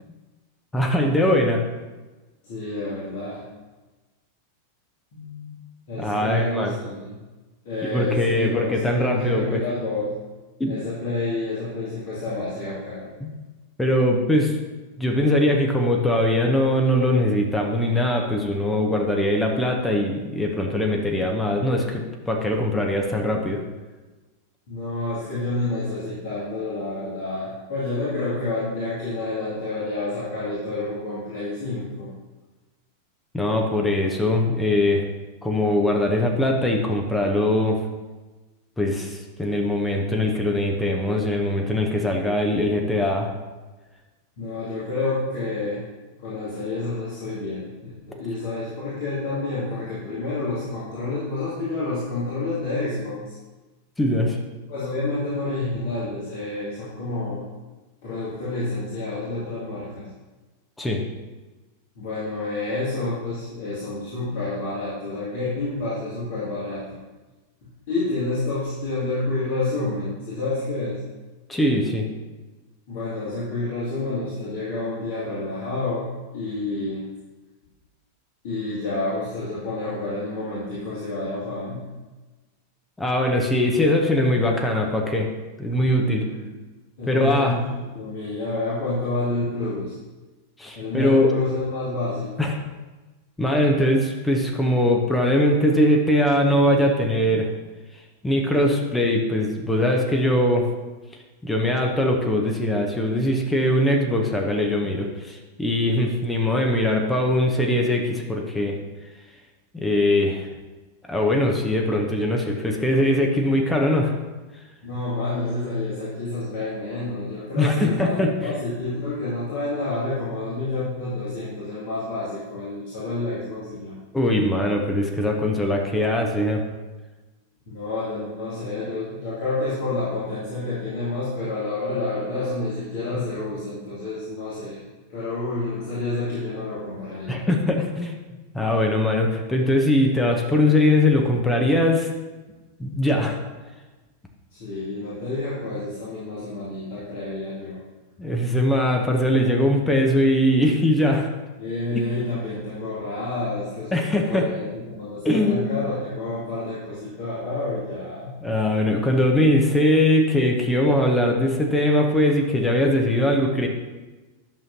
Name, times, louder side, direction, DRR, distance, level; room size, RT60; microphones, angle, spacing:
voice 1, 0.7-1.6 6.0-6.7 7.9-9.6 10.6-10.7 13.2-13.3 13.8-14.6 15.0-23.6 33.3-35.0 35.4-37.8 38.8-43.3 54.0-54.4 60.8-61.0 71.5-72.0 83.0-85.3 85.6-86.2 87.1-87.5 90.6-91.3 92.4-92.5 93.4-97.5 98.2-100.6 101.4-108.8 109.8-110.5 111.1-114.1 117.6-118.3 124.1-126.6 137.3-138.2 138.5-142.1 142.8-143.4 148.2-151.3 153.9-154.5 155.2-155.9 158.4-163.7, left 1 dB, 10° left, 1 dB, 1.0 m, -21 dB
voice 2, 2.4-3.4 5.1-5.5 5.9-7.1 7.6-10.2 10.7-13.1 24.7-32.1 44.4-45.8 46.2-53.3 54.7-57.5 58.0-60.1 62.0-67.0 67.9-71.0 72.9-77.1 78.4-81.9 86.2-86.5 87.0-89.9 90.7-92.5 114.8-123.9 127.7-134.8 135.1-137.4 144.5-147.8 151.6-153.9 154.2-158.3, left 2 dB, 55° left, -10 dB, 2.5 m, -29 dB
10.5 x 6.7 x 2.8 m, 1.2 s
figure-of-eight pair, 90°, 0 cm